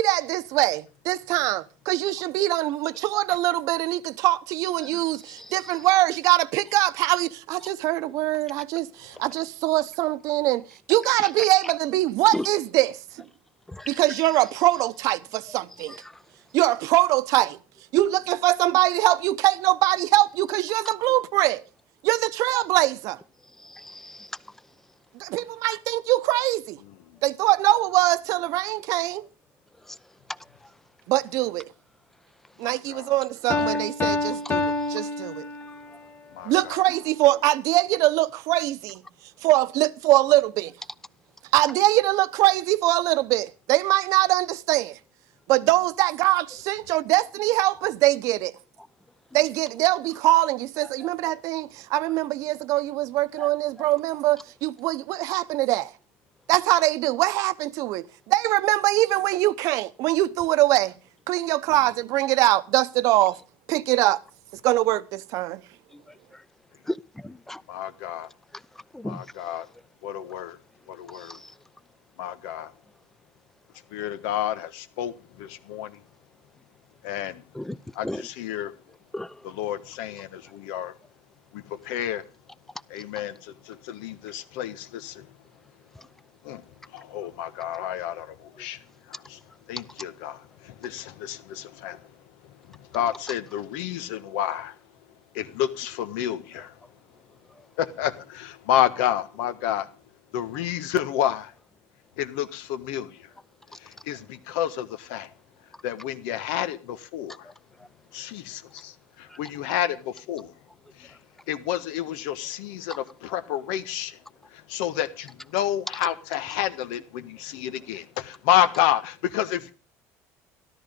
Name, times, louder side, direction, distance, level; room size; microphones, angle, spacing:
voice 1, 0.0-13.0 13.9-15.9 16.5-17.6 17.9-21.6 22.0-23.2 25.2-26.8 27.2-29.3 31.1-31.7 32.6-35.5 36.4-39.0 39.4-40.7 41.5-45.0 45.5-48.5 49.3-55.9 56.5-60.9 61.3-63.4 63.7-64.2 64.6-65.6, right 16 dB, 70° right, 0.8 m, -23 dB
voice 2, 13.7-14.0 15.9-16.0 23.6-24.3 53.4-53.5 66.9-67.6 68.9-69.2 71.2-71.5 77.5-77.8 78.0-78.2 79.1-79.3, left 1 dB, 5° left, 0.6 m, -34 dB
voice 3, 32.6-33.2 36.3-36.8 67.7-68.3 69.0-69.7 70.0-70.6 70.9-71.4 72.2-72.7 73.9-76.0 77.0-77.4 77.9-78.7 79.4-80.9 81.5-82.2 82.9-85.3 86.4-86.6 86.9-88.8 89.1-89.4 89.7-92.0 92.9-94.7 95.3-96.7 97.8-99.9 100.3-101.5 102.2-103.2 103.8-105.3 105.8-107.4 108.1-108.9 109.2-110.5 111.0-111.1 111.5-114.2 114.7-119.7, left 11 dB, 85° left, 1.4 m, -29 dB
Piano, 33.5-36.0, left 2 dB, 30° left, 1.3 m, -27 dB
13.5 x 13.0 x 5.2 m
cardioid pair, 115°, 6 cm